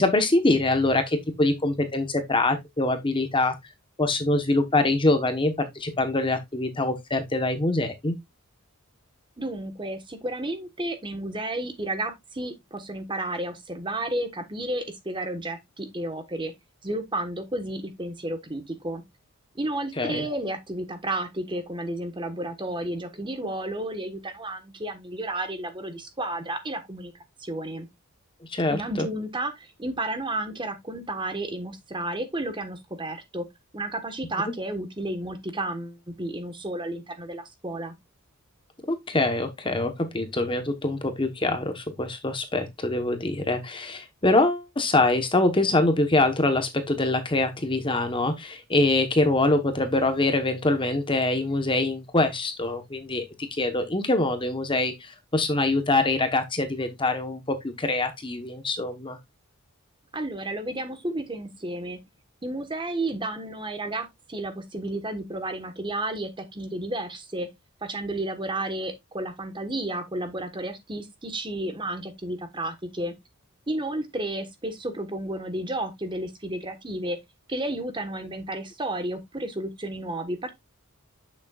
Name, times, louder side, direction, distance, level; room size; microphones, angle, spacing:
voice 1, 0.0-3.6 4.0-8.2 20.0-20.2 28.5-29.1 38.9-53.3 53.5-59.2, left 2 dB, 20° left, 1.0 m, -24 dB
voice 2, 9.4-16.5 16.8-19.0 19.5-27.1 27.4-27.9 28.7-33.4 33.7-37.9 60.1-62.0 62.4-67.5 67.8-73.1 73.7-77.2 77.5-80.5, right 1 dB, 20° right, 1.3 m, -32 dB
8.4 x 6.8 x 2.4 m
head